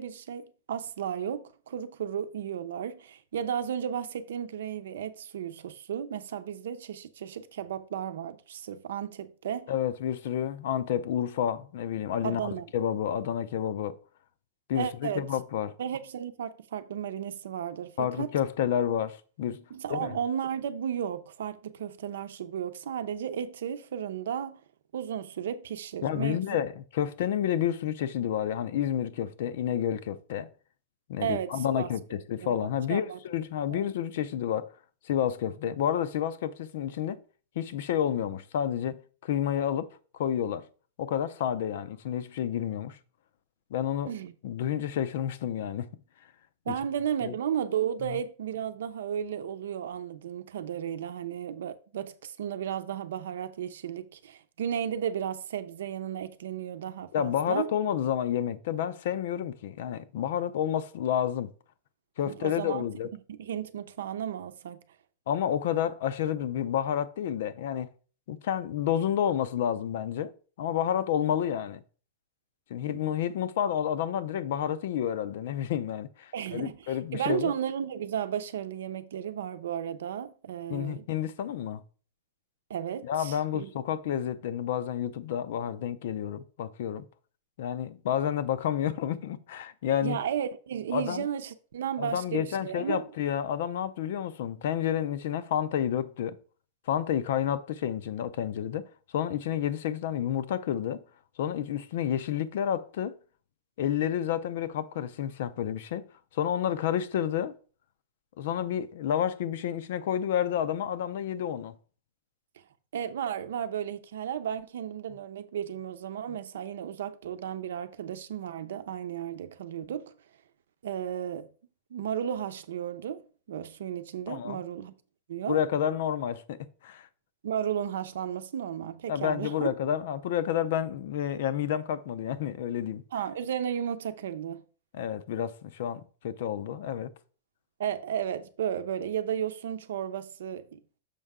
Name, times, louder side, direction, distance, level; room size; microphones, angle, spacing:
voice 1, 0.0-9.7 12.2-12.7 14.7-15.2 15.8-18.3 19.7-24.6 24.9-26.5 31.2-32.6 32.9-33.2 33.7-33.8 44.1-44.3 46.7-57.7 62.3-62.9 63.3-64.8 72.9-73.0 76.3-81.0 82.7-83.7 90.0-93.0 112.9-120.1 120.8-121.5 121.9-123.2 123.5-124.9 125.3-125.6 127.4-129.7 133.1-134.6 137.8-141.0, right 9 dB, 80° right, 0.7 m, -34 dB
voice 2, 9.7-14.0 14.7-15.7 18.0-19.6 19.9-20.2 26.0-30.5 31.1-34.7 35.0-37.2 37.6-39.9 40.1-40.6 41.0-43.0 43.7-44.1 44.4-45.9 46.7-46.8 47.2-47.3 48.0-48.2 57.1-61.5 62.2-63.1 65.3-67.9 68.3-70.3 70.6-71.8 72.7-77.5 80.7-81.8 83.0-87.1 87.6-90.2 90.9-91.3 92.0-96.4 96.9-101.0 101.4-103.2 103.8-106.1 106.3-107.5 108.4-111.8 124.3-124.6 125.5-126.6 126.8-127.1 129.1-133.0 134.9-137.1, left 9 dB, 55° left, 0.5 m, -30 dB
6.7 x 5.5 x 3.6 m
supercardioid pair, 175°, 0 cm